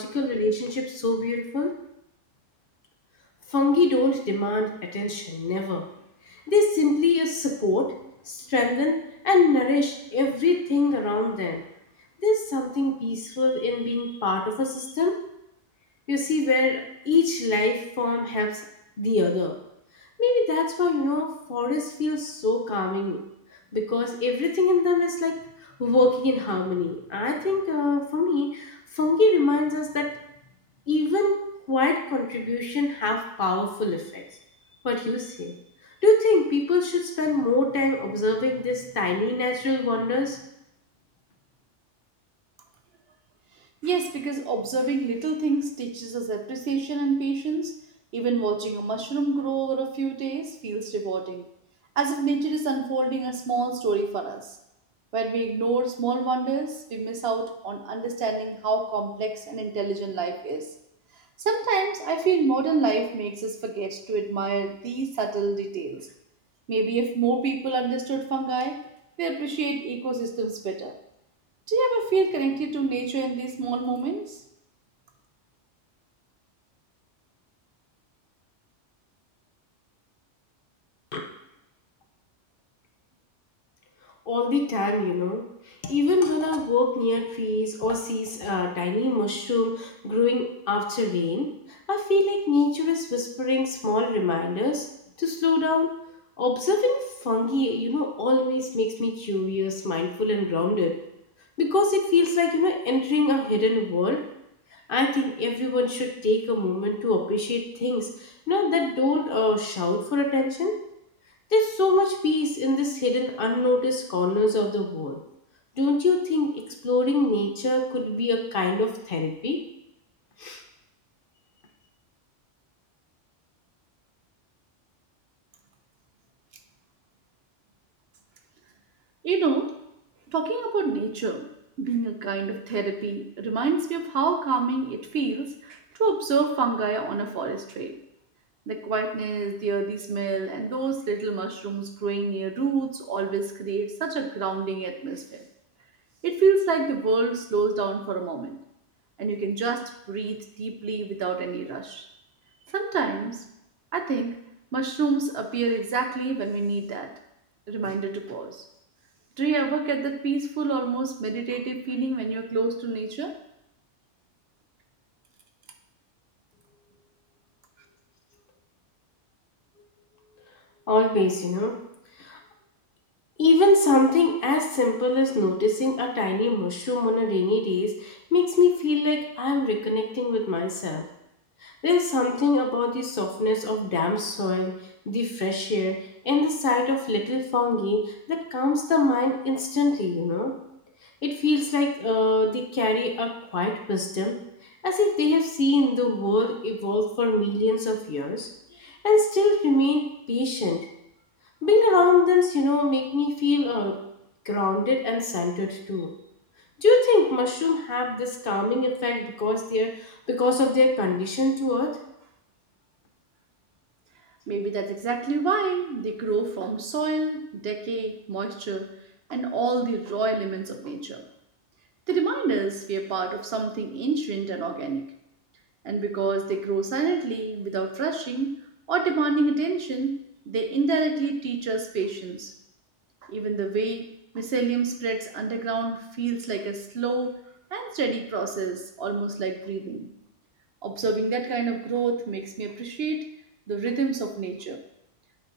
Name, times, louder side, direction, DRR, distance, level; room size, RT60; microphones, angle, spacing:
voice 1, 0.0-1.7 3.5-5.8 6.3-7.9 8.3-8.9 9.2-11.6 12.2-15.2 16.1-18.6 19.0-19.6 20.2-23.2 23.7-25.3 25.6-30.1 30.9-31.4 31.7-34.2 34.8-35.5 36.0-40.4 81.1-81.3 84.3-94.9 95.2-96.0 96.4-101.0 101.6-104.2 104.9-110.8 111.5-115.2 115.8-119.6 120.4-120.6 170.9-171.8 172.2-172.4 173.4-181.1 181.6-184.7 185.1-186.0 186.2-190.6 191.2-194.4 194.8-200.8 201.6-204.0 204.5-206.1 206.8-212.0, left 2 dB, 55° left, 3 dB, 0.8 m, -24 dB
voice 2, 43.8-47.7 48.1-51.4 52.0-54.5 55.1-60.7 61.5-66.1 66.7-68.8 69.2-70.9 71.7-74.4 129.2-129.7 130.3-131.5 131.8-138.0 138.7-145.4 146.2-148.6 149.2-152.1 152.7-153.4 153.9-154.4 154.7-157.1 157.7-158.6 159.4-163.3 214.5-218.9 219.3-221.2 222.1-225.0 225.8-228.6 228.9-230.2 230.5-232.5 233.3-234.1 234.3-237.3 237.7-240.1 240.8-243.2 243.7-244.8, right 4 dB, 65° right, 5 dB, 0.8 m, -27 dB
9.6 x 4.1 x 2.6 m, 0.81 s
omnidirectional pair, 1.2 m